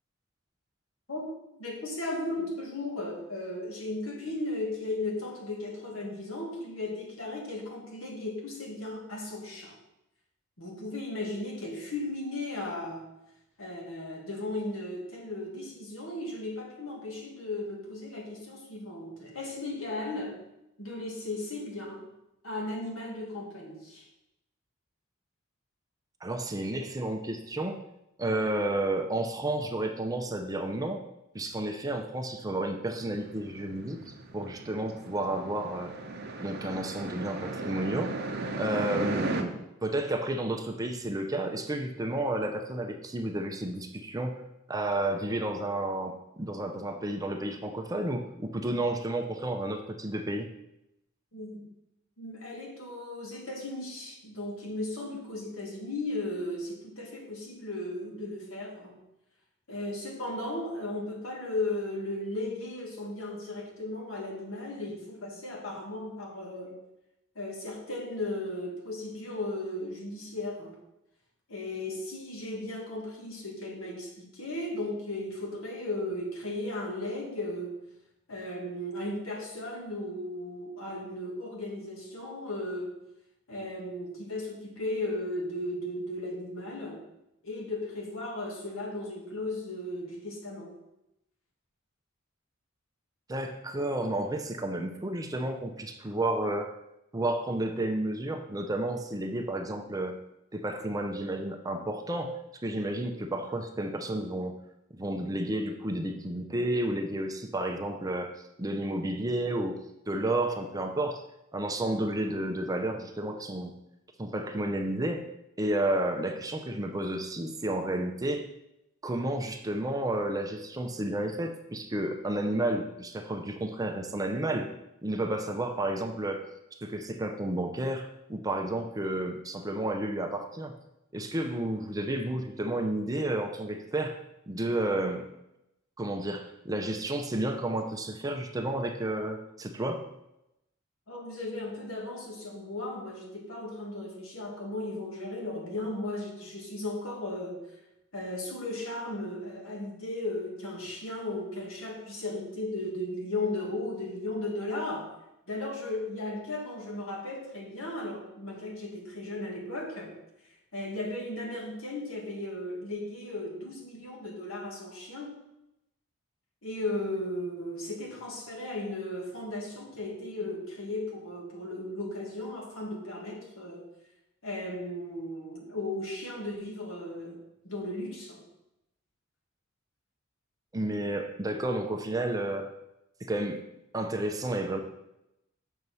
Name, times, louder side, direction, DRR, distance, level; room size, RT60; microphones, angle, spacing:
voice 1, 1.6-9.8 10.6-13.1 13.6-20.4 20.8-22.1 22.4-24.1 51.3-51.7 52.2-58.9 59.7-66.8 67.4-70.8 71.5-77.8 78.3-82.9 83.5-87.0 87.4-90.7 141.1-147.6 148.1-155.1 155.5-160.1 160.4-165.4 166.6-173.9 174.4-177.4 177.6-178.4, left 2 dB, 75° left, 0 dB, 1.8 m, -36 dB
voice 2, 26.2-27.8 28.2-31.0 31.3-34.0 34.3-36.0 36.4-38.2 38.6-44.3 44.7-50.5 93.3-96.7 97.1-100.1 100.5-104.6 104.9-108.3 108.6-109.8 110.1-111.2 111.5-113.7 114.2-115.2 115.6-118.4 119.0-124.7 125.0-126.4 126.8-128.0 128.3-130.7 131.1-134.1 134.5-135.3 136.0-140.1 180.7-182.7 183.2-183.7 183.9-184.8, right 1 dB, 15° right, 5 dB, 0.5 m, -31 dB
sound 1, 33.0-39.4, right 2 dB, 50° right, 0.7 m, -36 dB
6.7 x 4.7 x 5.4 m, 0.86 s
head